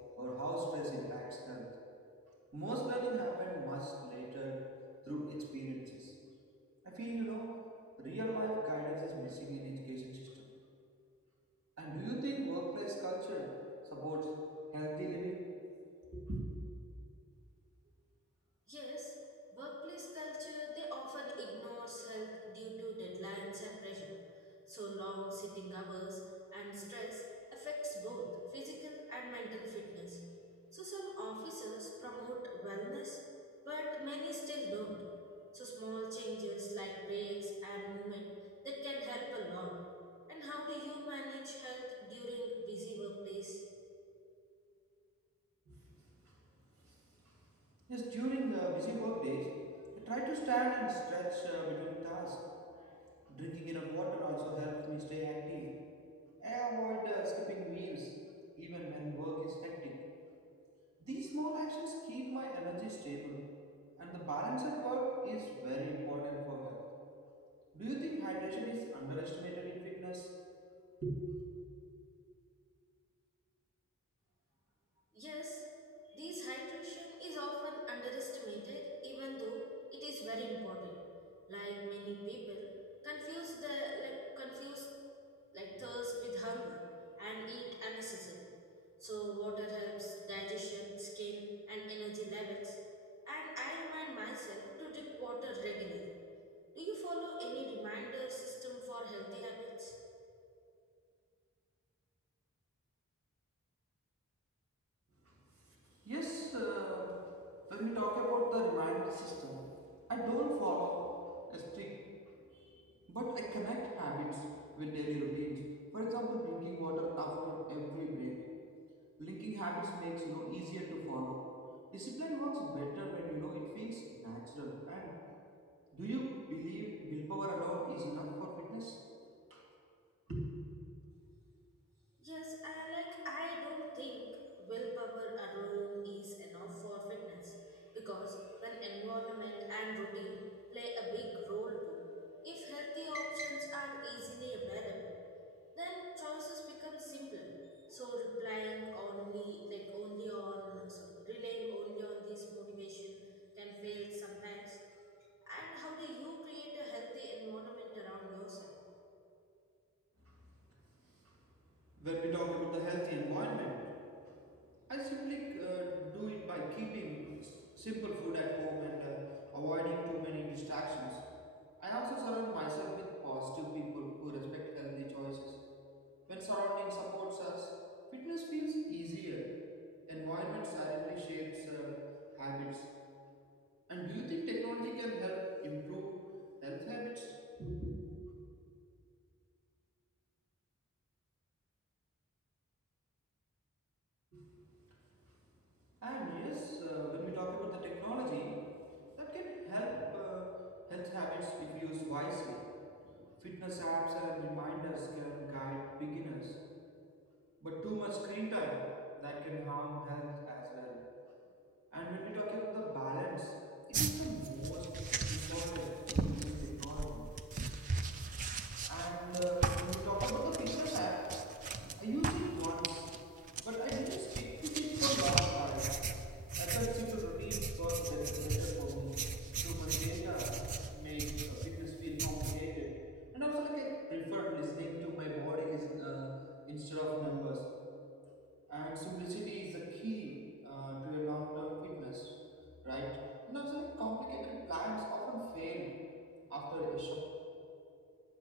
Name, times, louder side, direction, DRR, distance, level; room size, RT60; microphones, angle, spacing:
voice 1, 0.2-1.8 2.5-4.7 5.0-6.1 6.8-7.6 8.0-10.4 11.8-13.6 13.9-14.4 14.7-15.5 16.1-16.4 45.7-45.8 46.8-46.9 47.9-49.6 50.0-53.0 53.3-55.8 56.4-58.1 58.6-60.0 61.0-63.4 64.0-66.8 67.7-70.3 71.0-71.5 105.3-105.4 106.0-107.3 107.7-109.7 110.1-111.2 111.5-112.1 112.5-112.7 113.1-114.5 114.8-115.7 115.9-118.4 119.2-121.5 121.9-125.2 125.9-129.0 129.5-129.6 130.3-130.5 130.7-130.8 162.0-163.9 164.9-171.3 171.8-175.6 176.3-177.8 178.1-179.5 180.1-182.0 182.3-182.9 183.9-186.2 186.6-187.3 187.6-188.0 194.3-194.4 196.0-198.7 199.2-202.7 203.4-206.6 207.6-208.9 209.2-211.0 211.9-213.5 213.9-214.9 215.3-217.3 218.9-221.3 221.8-223.1 223.6-226.0 226.6-229.2 229.6-230.6 230.9-233.0 233.3-236.4 236.7-237.7 238.7-242.4 242.8-243.2 243.5-245.9 246.5-247.1, right 1 dB, 80° right, -2 dB, 2.3 m, -39 dB
voice 2, 18.7-19.1 19.5-26.2 26.5-27.2 27.5-30.2 30.7-33.2 33.6-35.0 35.5-38.3 38.6-39.8 40.3-43.6 75.1-75.6 76.1-79.7 79.9-81.0 81.5-82.7 83.0-84.9 85.5-86.8 87.2-88.5 89.0-92.8 93.2-96.1 96.7-99.9 132.2-140.4 140.7-145.1 145.8-147.5 147.9-153.2 153.5-155.0 155.5-158.8, right 1 dB, 15° right, -7 dB, 2.6 m, -43 dB
sound 1, 213.9-222.0 222.2-232.6, right 4 dB, 35° right, 0.5 m, -38 dB
9.9 x 7.5 x 7.9 m, 2.5 s
head